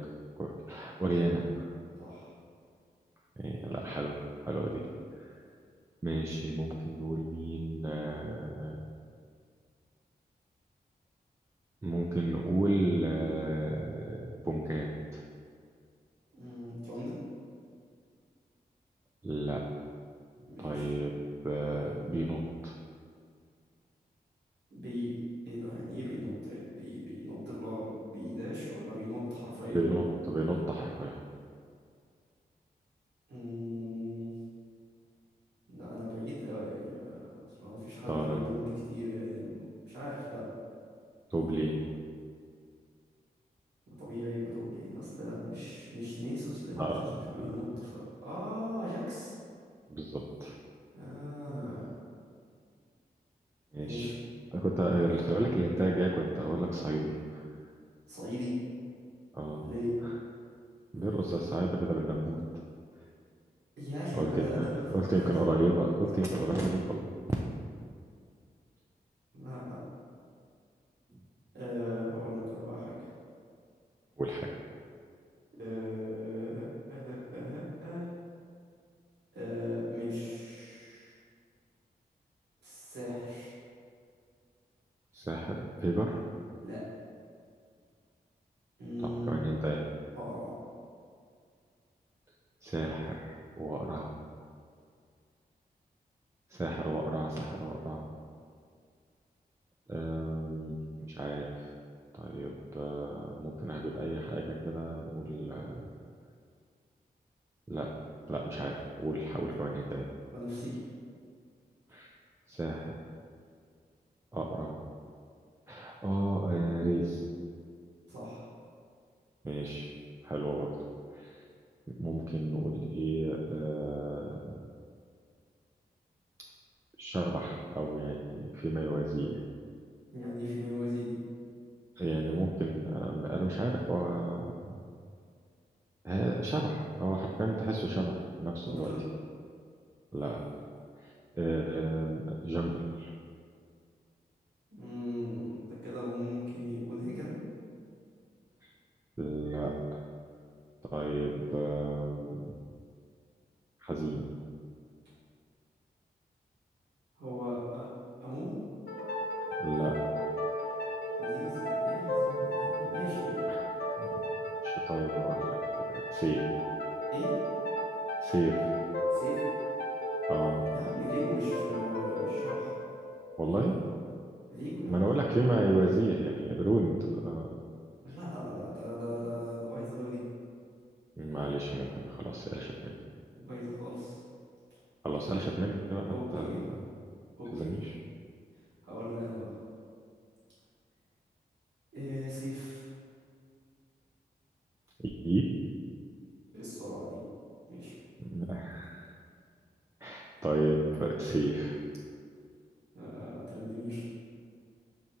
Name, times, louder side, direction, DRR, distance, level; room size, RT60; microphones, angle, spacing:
voice 1, 0.4-1.7 3.4-4.9 5.3-5.4 6.0-8.8 11.8-15.2 19.2-19.6 20.6-22.7 29.7-31.2 38.1-38.4 41.3-41.8 46.7-47.0 49.9-50.6 53.7-54.1 54.5-57.5 59.3-59.7 60.0-60.1 60.9-62.4 64.1-64.6 64.9-67.4 74.2-74.5 85.1-86.2 89.3-89.8 92.6-94.1 96.5-98.1 99.9-101.7 102.1-105.9 107.7-107.9 108.3-110.1 111.9-112.1 112.5-112.9 114.3-114.8 115.7-117.3 119.4-119.9 120.2-120.8 121.1-121.4 121.9-124.6 127.0-129.4 132.0-134.8 136.0-138.9 140.1-140.5 141.0-143.1 148.6-148.7 149.2-150.0 150.9-152.6 153.8-154.3 159.6-160.0 163.5-163.6 164.0-164.1 164.6-165.6 165.9-166.5 168.2-168.7 170.3-170.7 173.4-173.8 174.9-177.5 181.2-183.0 185.0-186.5 187.5-188.0 195.0-195.6 198.2-199.1 200.0-201.8, right 1 dB, 15° right, -2 dB, 0.3 m, -32 dB
voice 2, 2.0-2.3 16.3-17.2 20.5-21.0 24.7-25.1 25.5-29.9 33.3-34.3 35.7-37.3 37.6-40.4 43.9-49.4 50.9-51.9 53.8-54.2 58.1-58.5 59.6-60.0 63.8-65.3 69.3-69.8 71.5-73.1 75.5-78.1 79.3-81.2 82.6-83.6 86.6-86.8 88.8-89.4 90.1-90.6 109.3-109.4 110.3-110.8 118.1-118.5 130.1-131.2 138.6-139.1 144.7-147.5 157.2-157.9 158.2-158.6 161.1-163.4 167.1-167.3 169.1-169.4 170.7-172.8 174.5-175.0 178.0-180.2 183.4-184.2 186.1-186.6 187.4-187.7 188.8-189.6 191.9-192.9 196.5-197.2 197.7-198.0 202.9-204.1, left 1 dB, 90° right, -10 dB, 1.3 m, -38 dB
fantasy flute, 158.9-174.2, equal, 70° left, 0.7 m, -34 dB
5.2 x 2.4 x 2.8 m, 2.2 s
cardioid pair, 45°, 17 cm